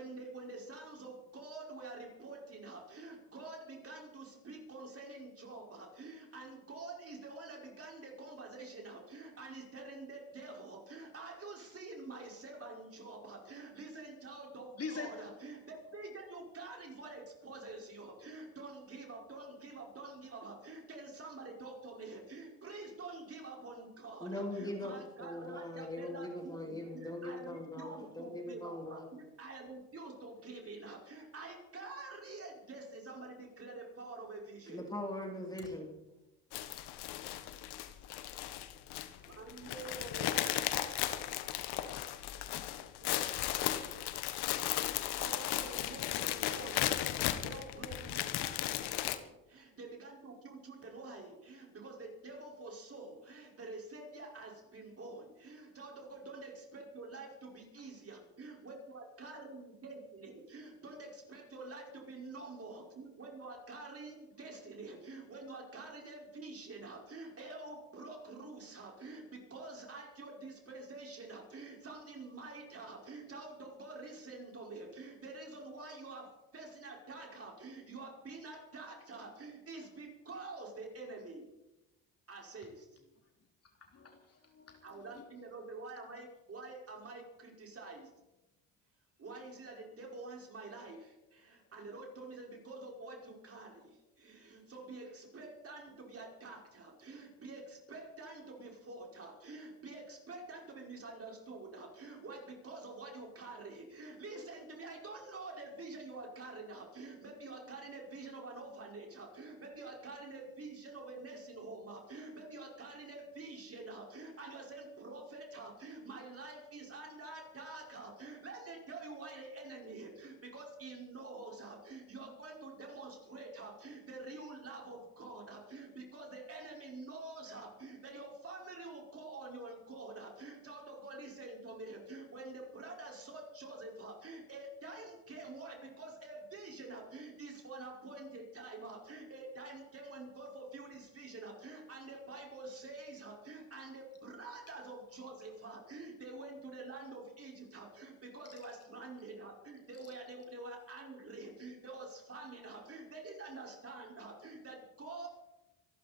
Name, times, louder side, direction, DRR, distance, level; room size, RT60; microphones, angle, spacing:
voice 1, 0.0-34.9 39.4-40.5 43.0-43.1 45.2-46.9 47.4-48.5 49.5-81.5 82.3-83.0 84.8-88.1 89.2-155.3, right 3 dB, 35° right, 0 dB, 5.4 m, -47 dB
voice 2, 14.8-15.3 49.2-49.3 81.1-81.2 83.7-85.2 94.6-94.7 150.0-150.1, left 4 dB, 35° left, 3 dB, 3.3 m, -47 dB
voice 3, 24.2-24.9 25.2-29.1 34.7-35.9, left 1 dB, 10° left, 1 dB, 3.6 m, -41 dB
sound 1, 36.5-49.2, left 13 dB, 75° left, 1.4 m, -36 dB
26.0 x 11.5 x 4.4 m, 0.98 s
supercardioid pair, 85°, 39 cm